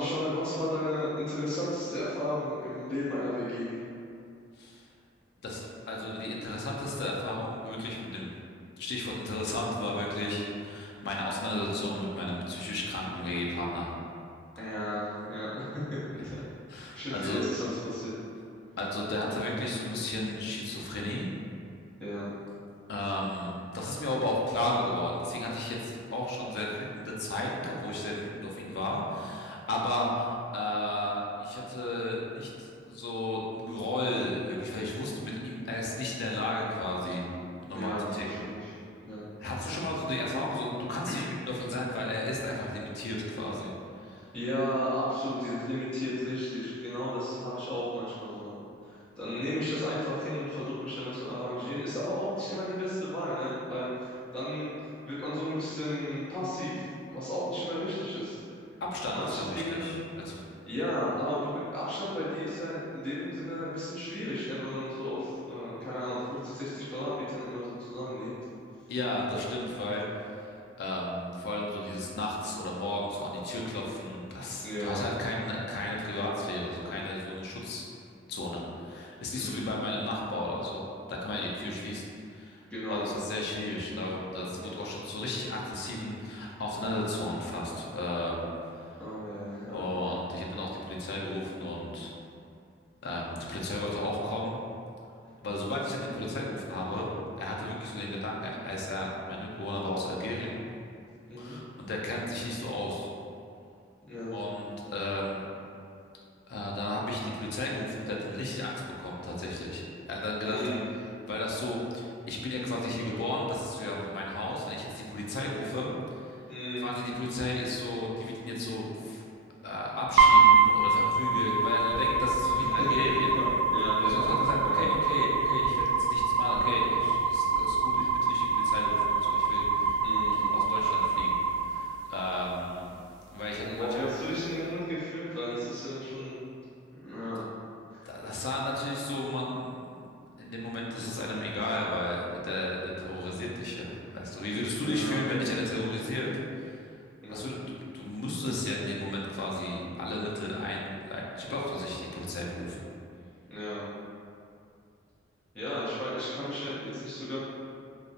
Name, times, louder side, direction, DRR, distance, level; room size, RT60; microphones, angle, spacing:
voice 1, 0.0-3.8 14.6-16.4 16.9-18.1 22.0-22.3 37.7-38.7 39.0-39.2 41.1-41.3 44.3-48.6 48.8-58.4 59.1-59.9 60.7-68.3 74.6-75.1 79.3-79.7 82.7-83.1 89.0-89.8 101.3-101.6 104.1-104.4 110.4-110.8 116.5-116.9 122.5-124.8 130.0-130.5 133.7-136.4 136.9-137.5 137.9-138.0 144.7-145.3 147.2-147.5 153.5-153.9 155.5-157.4, left 1 dB, 5° left, -12 dB, 0.6 m, -34 dB
voice 2, 5.4-8.4 8.8-13.9 16.7-17.5 18.8-21.3 22.9-37.3 37.6-38.4 39.4-43.7 44.0-44.3 58.8-60.0 60.3-60.4 68.9-77.8 78.3-80.8 81.1-82.0 82.3-82.6 82.9-89.0 89.7-92.1 93.0-94.6 95.4-97.1 97.4-100.7 101.4-103.1 104.3-105.5 106.5-110.6 111.3-116.4 116.8-119.2 119.6-123.3 124.0-130.0 130.5-133.0 133.3-134.0 138.1-140.1 140.4-146.3 146.6-146.8 147.3-152.9, left 1 dB, 65° left, -2 dB, 0.4 m, -34 dB
sound 1, 120.2-132.2, right 4 dB, 90° right, 0.3 m, -25 dB
2.3 x 2.0 x 2.7 m, 2.4 s
head